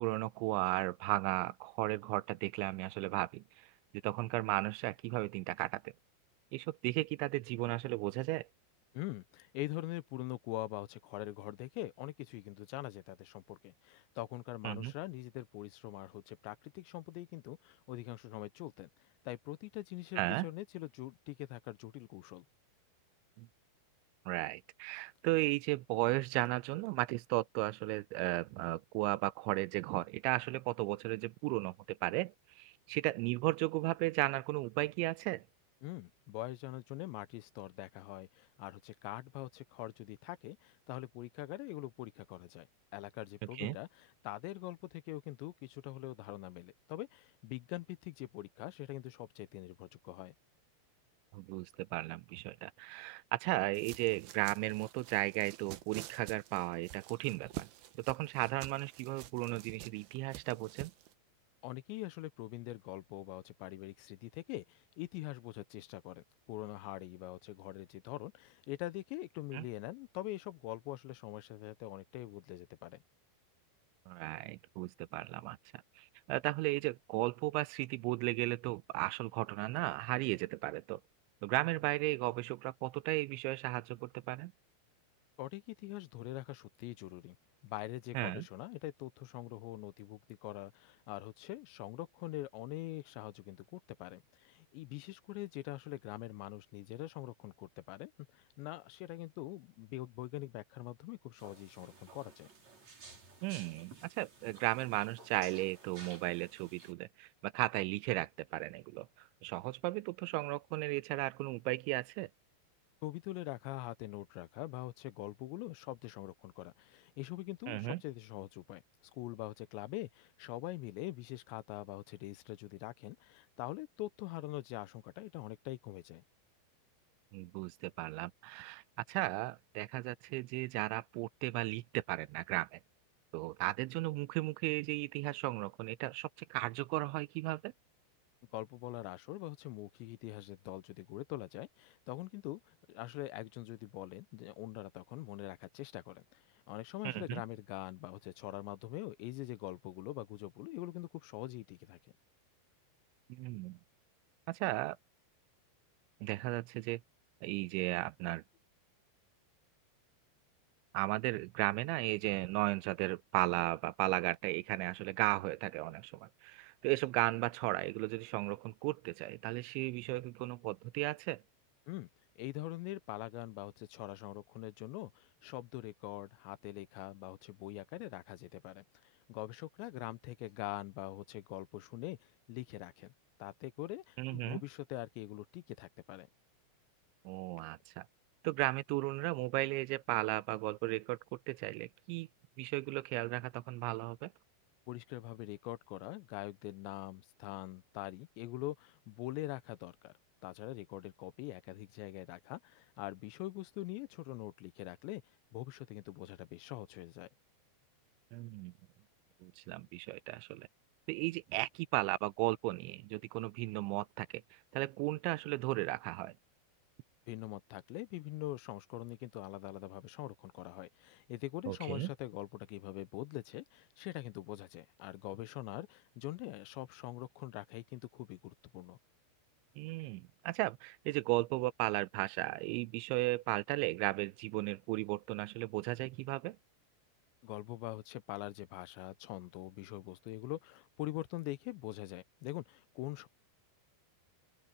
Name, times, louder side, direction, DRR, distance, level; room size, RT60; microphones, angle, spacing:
voice 1, 0.0-3.7 4.0-5.9 6.5-8.5 14.6-14.9 20.2-20.5 23.4-23.5 24.3-35.4 43.5-43.8 51.3-57.7 58.0-60.9 69.5-69.7 74.1-81.0 81.4-84.5 88.1-88.5 103.4-112.3 117.7-118.0 127.3-128.8 129.1-132.8 133.3-137.7 147.0-147.4 153.3-153.8 154.5-155.0 156.2-157.0 157.4-158.4 160.9-171.4 184.2-184.6 187.3-188.1 188.4-191.2 191.5-192.3 192.6-194.3 208.3-208.7 209.4-210.7 211.1-214.4 214.7-216.3 221.7-222.1 229.8-236.6, right 21 dB, 85° right, 3.0 m, -35 dB
voice 2, 8.9-18.9 19.3-22.4 35.8-42.7 42.9-50.3 61.6-73.0 85.4-87.4 87.6-102.5 113.0-118.8 119.1-126.2 138.5-152.0 171.9-172.1 172.4-183.1 183.4-186.3 194.9-200.1 200.4-205.2 205.5-207.3 217.3-229.0 237.4-243.3, left 17 dB, 80° left, 3.0 m, -44 dB
sound 1, 53.7-61.1, right 14 dB, 70° right, 2.7 m, -49 dB
sound 2, 101.4-106.9, right 4 dB, 35° right, 6.1 m, -55 dB
open air
omnidirectional pair, 5.3 m